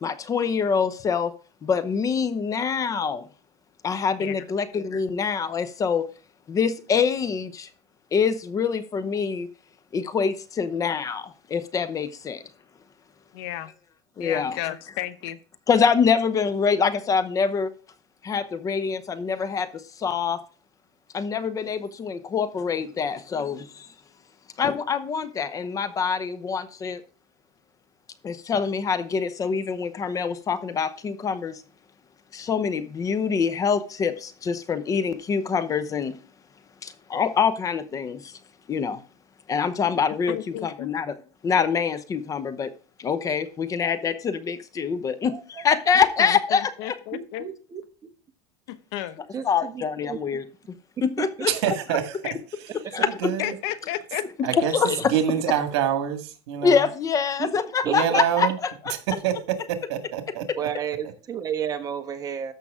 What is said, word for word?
my twenty-year-old self, but me now. I have been yeah. neglecting me now. And so this age is really, for me, equates to now, if that makes sense. Yeah. Yeah, yeah. It does. Thank you. Because I've never been, like I said, I've never had the radiance. I've never had the soft. I've never been able to incorporate that. So I, I want that. And my body wants it. It's telling me how to get it. So even when Carmel was talking about cucumbers, so many beauty health tips just from eating cucumbers and all, all kind of things, you know. And I'm talking about a real cucumber, not a not a man's cucumber, but okay, we can add that to the mix too. But sorry, Johnny, I'm weird. It's all good. I guess it's getting into after hours, you know. Yes, yes. You know. Well, it's two a.m. over here.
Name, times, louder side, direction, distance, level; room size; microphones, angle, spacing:
voice 1, 0.0-1.3 1.6-3.3 3.8-6.1 6.5-7.7 8.1-9.5 9.9-12.4 14.2-14.6 15.7-17.7 18.2-20.4 21.1-23.9 24.6-27.0 28.2-31.6 32.3-36.2 36.8-38.3 38.7-39.0 39.5-41.2 41.4-42.7 43.0-47.0 49.4-50.5 51.0-51.7 52.9-53.3 54.4-54.5 54.7-55.1 55.5-55.6 56.6-58.9, left 6 dB, 25° left, 0.8 m, -25 dB
voice 2, 13.3-13.7 14.2-15.4 40.3-40.9 46.2-47.5 48.7-49.2 52.2-52.3 53.4-54.3, left 13 dB, 70° left, 1.0 m, -33 dB
voice 3, 45.3-45.6 47.1-48.1 49.3-50.4 57.4-57.5 57.8-58.2 60.6-62.5, right 8 dB, 25° right, 1.3 m, -32 dB
voice 4, 51.5-52.3 53.2-53.5 54.4-54.7 55.1-56.8 57.9-58.6 59.1-60.7, right 10 dB, 75° right, 1.9 m, -26 dB
13.5 x 5.8 x 3.7 m
supercardioid pair, 140°, 14 cm